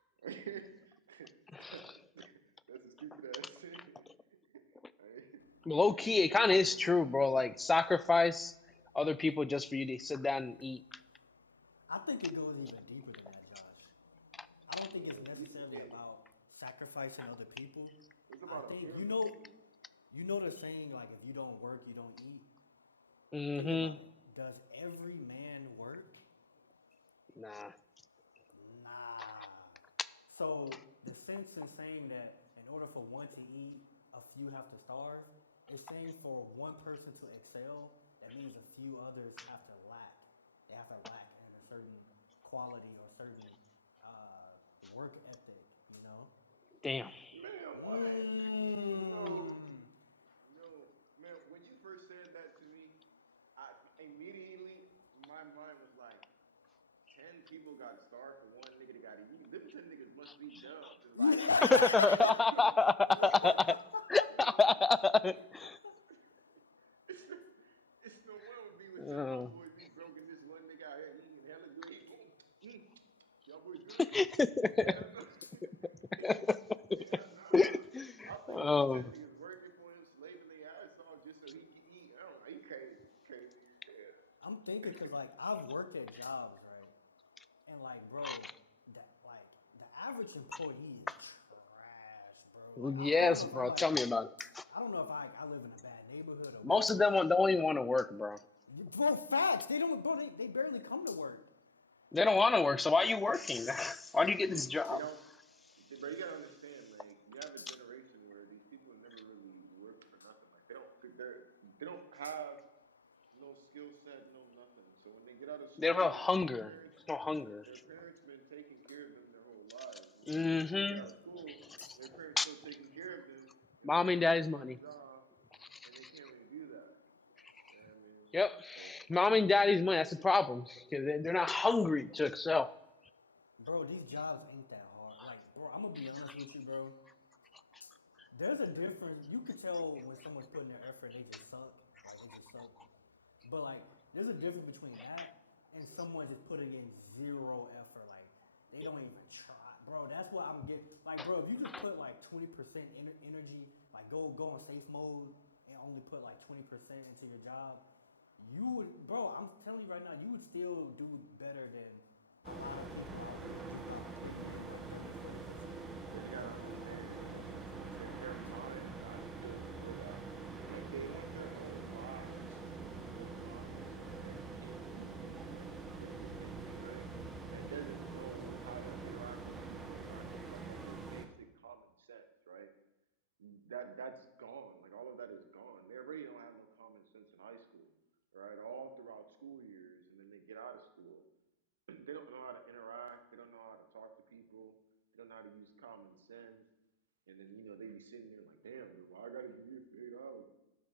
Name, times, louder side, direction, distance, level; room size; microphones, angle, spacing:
voice 1, 0.2-1.3 1.6-1.8 2.1-2.3 2.7-4.0 5.0-5.3 5.9-7.1 14.9-16.0 18.3-19.4 47.3-48.2 48.9-49.6 50.4-50.9 51.2-52.9 53.6-54.9 55.1-56.2 57.1-61.4 62.1-62.6 63.1-63.3 64.3-64.5 66.1-66.2 67.1-72.3 72.6-72.8 73.5-74.2 74.7-75.9 76.2-76.3 77.0-77.8 78.3-84.2 84.8-84.9 104.5-104.6 104.9-105.2 105.9-112.6 113.3-116.9 117.7-121.6 122.0-123.5 123.8-125.2 125.8-126.9 127.7-128.3 128.8-128.9 166.1-167.3 167.8-170.2 170.7-172.6 173.1-177.1 177.5-182.7 183.4-187.9 188.3-191.2 191.9-194.7 195.1-196.6 197.3-200.5, right 7 dB, 75° right, 1.0 m, -49 dB
voice 2, 5.7-8.5 8.9-10.8 23.3-23.9 27.4-27.7 46.8-47.3 61.9-62.9 63.2-63.5 64.1-65.3 69.0-69.5 74.0-74.9 76.2-76.6 76.9-77.2 77.5-79.0 88.2-88.4 92.8-94.6 96.6-98.4 102.1-105.0 115.8-116.7 117.1-117.7 120.3-121.0 122.4-122.5 123.8-124.8 125.7-125.8 128.3-132.7 135.2-135.3, left 3 dB, 15° left, 0.4 m, -30 dB
voice 3, 10.8-16.2 16.5-27.3 28.1-30.0 30.3-46.9 47.7-50.9 51.1-51.3 52.9-53.6 55.2-55.3 56.4-57.3 61.1-62.4 63.2-64.3 65.8-67.1 67.9-68.1 73.3-73.4 76.1-76.2 82.1-82.2 84.4-93.9 94.7-97.1 98.5-102.2 105.6-105.9 107.6-107.7 108.5-108.7 109.2-109.9 110.2-110.6 113.0-113.5 114.7-115.4 117.4-117.5 118.9-119.0 119.6-119.7 121.8-121.9 123.7-123.8 125.6-126.5 127.3-128.4 129.0-129.1 133.1-166.1 166.3-168.2 172.7-173.1 173.7-174.4, left 4 dB, 85° left, 0.4 m, -41 dB
sound 1, 162.4-181.3, right 4 dB, 20° right, 1.6 m, -45 dB
12.0 x 6.2 x 5.1 m
figure-of-eight pair, 90°, 0 cm